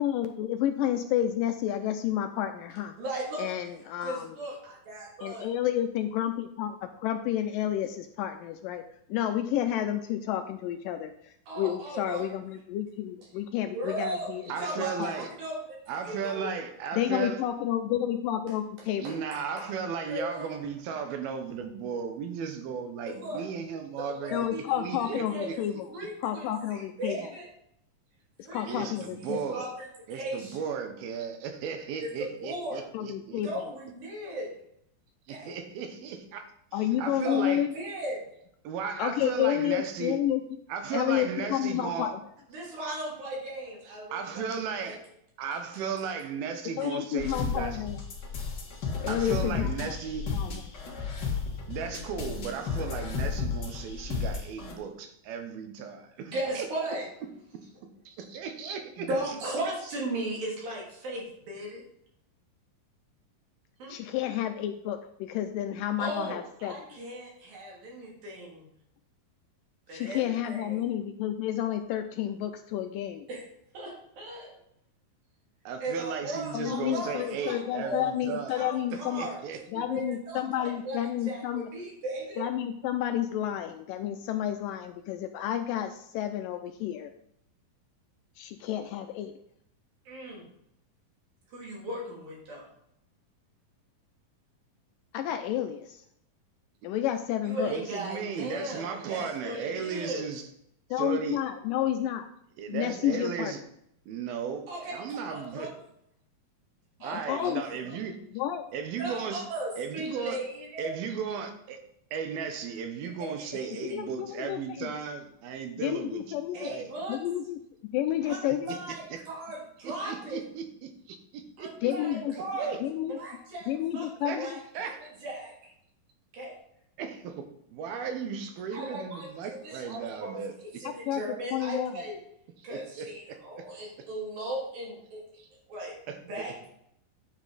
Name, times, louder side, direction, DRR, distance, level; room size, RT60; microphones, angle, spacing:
voice 1, 0.0-2.9 3.4-4.3 5.2-8.8 9.1-14.4 15.0-15.1 16.9-19.2 24.3-25.9 26.2-27.2 28.5-29.4 32.9-33.5 36.7-37.7 39.0-40.4 40.9-42.2 46.8-48.0 49.0-50.0 50.3-50.6 63.9-66.7 69.9-73.3 76.5-79.3 79.7-81.6 82.4-87.1 88.4-89.4 95.1-96.0 96.8-97.7 100.9-102.3 102.7-103.5 107.1-107.6 108.3-108.6 113.8-114.9 115.8-116.7 117.1-117.6 117.9-118.8 121.8-122.3 122.8-123.2 123.7-124.6 131.1-131.2 131.5-131.9, left 11 dB, 80° left, 7 dB, 2.0 m, -30 dB
voice 2, 3.0-3.5 4.0-5.5 11.5-12.3 13.7-16.5 19.0-19.7 20.1-20.5 23.1-23.5 24.0-24.6 24.9-25.6 25.9-27.5 28.4-28.9 29.3-30.7 32.0-32.8 33.3-34.5 35.3-35.5 37.0-37.5 37.7-38.3 42.5-45.0 46.8-46.9 56.2-57.1 59.0-61.8 63.8-64.0 66.0-68.6 69.9-70.9 73.3-73.4 73.7-74.5 75.8-78.2 78.5-79.4 79.9-82.5 90.1-90.5 91.5-92.7 97.4-100.3 104.7-105.7 107.0-107.6 107.8-108.0 109.0-110.9 113.2-114.0 116.5-117.2 118.2-120.4 121.6-122.8 123.1-124.1 124.4-124.9 125.2-125.7 126.3-126.5 128.7-130.4 130.8-132.2 132.6-135.2 135.7-135.9 136.3-136.7, right 1 dB, 70° right, -3 dB, 4.7 m, -37 dB
voice 3, 14.5-15.3 15.9-17.4 19.0-24.5 24.7-25.5 25.9-26.1 27.2-27.3 28.6-29.7 30.1-33.4 35.3-36.4 36.7-37.6 38.6-40.2 40.7-42.1 44.1-45.0 45.4-47.8 49.1-50.3 51.7-56.7 58.1-59.1 75.7-78.6 78.9-79.8 97.6-100.4 101.0-101.4 102.6-103.6 104.1-105.7 107.0-108.2 108.7-109.4 109.8-110.4 110.8-111.8 112.1-116.2 116.5-116.9 118.7-119.2 119.8-121.9 122.6-122.8 124.2-124.5 124.8-125.0 127.0-127.5 127.7-130.5 132.7-133.6 135.4-135.5 136.1-136.2, right 6 dB, 90° right, 6 dB, 3.0 m, -35 dB
sound 1, 47.2-54.7, left 5 dB, 40° left, 1.6 m, -33 dB
9.7 x 7.3 x 4.1 m, 0.72 s
omnidirectional pair, 4.2 m